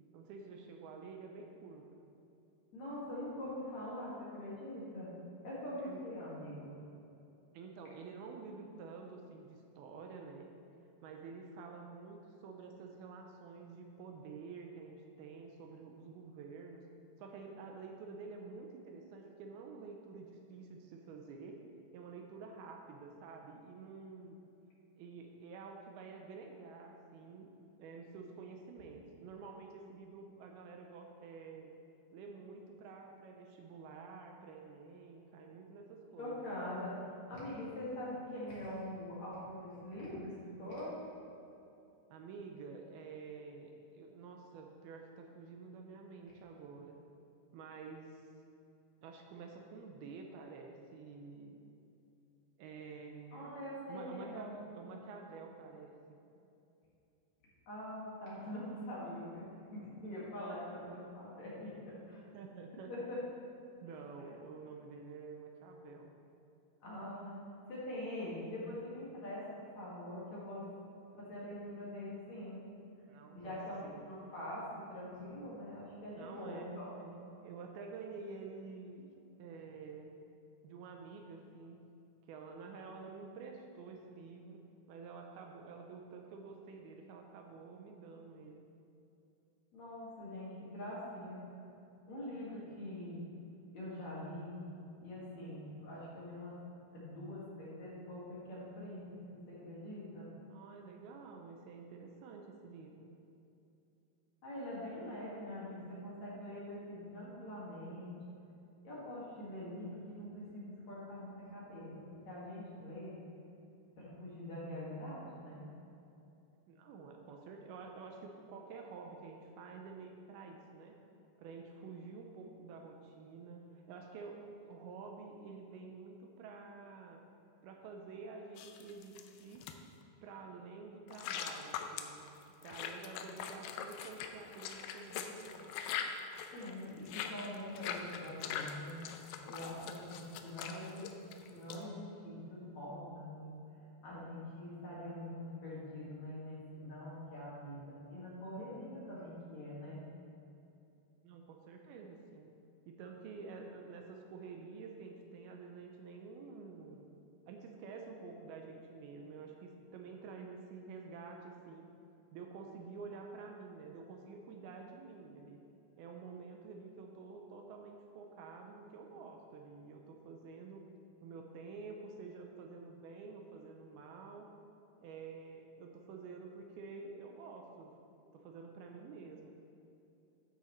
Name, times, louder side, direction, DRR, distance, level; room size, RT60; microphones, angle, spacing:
voice 1, 0.1-1.8 5.8-6.0 7.5-10.5 11.0-16.8 17.2-21.6 21.9-24.4 25.0-31.7 32.1-36.5 42.1-47.0 47.5-48.2 49.0-51.6 52.6-53.5 53.9-55.9 62.3-62.9 63.8-66.1 73.1-74.0 76.1-79.1 79.4-80.2 80.6-81.8 82.3-88.6 100.5-103.1 116.7-121.0 121.4-127.2 127.6-129.7 130.2-132.3 132.6-135.7 151.2-152.5 152.9-157.1 157.5-161.9 162.3-165.6 166.0-170.9 171.2-174.5 175.0-177.9 178.3-179.5, right 4 dB, 80° right, 2 dB, 2.5 m, -49 dB
voice 2, 2.7-5.1 5.4-6.7 36.2-37.0 37.3-41.0 53.3-54.6 57.7-59.4 59.7-62.2 62.9-63.2 64.2-64.3 66.8-67.3 67.7-69.4 69.7-70.6 71.1-72.6 73.3-76.9 89.7-91.4 92.1-93.2 93.7-94.6 95.0-96.6 96.9-99.0 99.5-100.3 104.4-108.1 108.8-111.9 112.3-113.2 114.0-115.6 136.5-139.0 139.4-141.1 141.5-143.5 144.0-150.0, left 1 dB, 50° left, -7 dB, 2.9 m, -44 dB
sound 1, 128.6-129.7 131.1-141.8, left 8 dB, 80° left, 2.2 m, -42 dB
12.0 x 8.6 x 3.2 m, 2.8 s
omnidirectional pair, 4.6 m